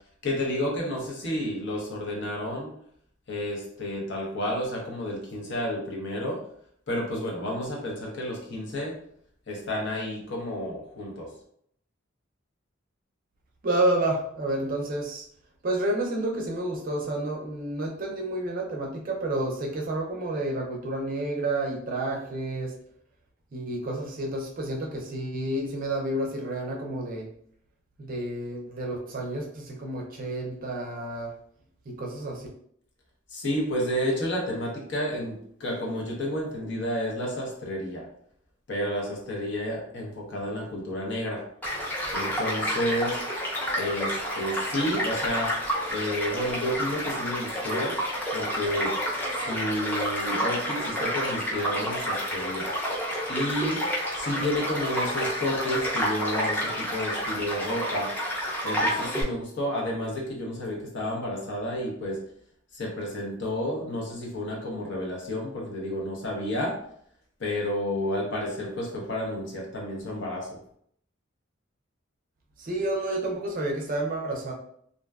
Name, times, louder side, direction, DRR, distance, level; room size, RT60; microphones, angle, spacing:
voice 1, 0.2-2.7 3.3-6.4 6.9-9.0 9.5-11.3 33.3-38.1 38.7-41.4 42.1-43.2 43.8-45.5 45.9-48.0 48.3-49.0 49.3-52.7 53.3-53.8 54.1-58.1 58.6-62.2 62.7-66.7 67.4-70.5, left 1 dB, 60° left, -1 dB, 0.7 m, -31 dB
voice 2, 13.6-15.3 15.6-22.8 23.5-27.3 28.0-31.3 31.9-32.5 72.6-74.5, right 1 dB, 45° right, 0 dB, 0.5 m, -30 dB
Child speech kid speaking / Stream / Car passing by, 41.6-59.2, equal, 10° left, 0.5 m, -29 dB
2.5 x 2.2 x 2.3 m, 0.67 s
head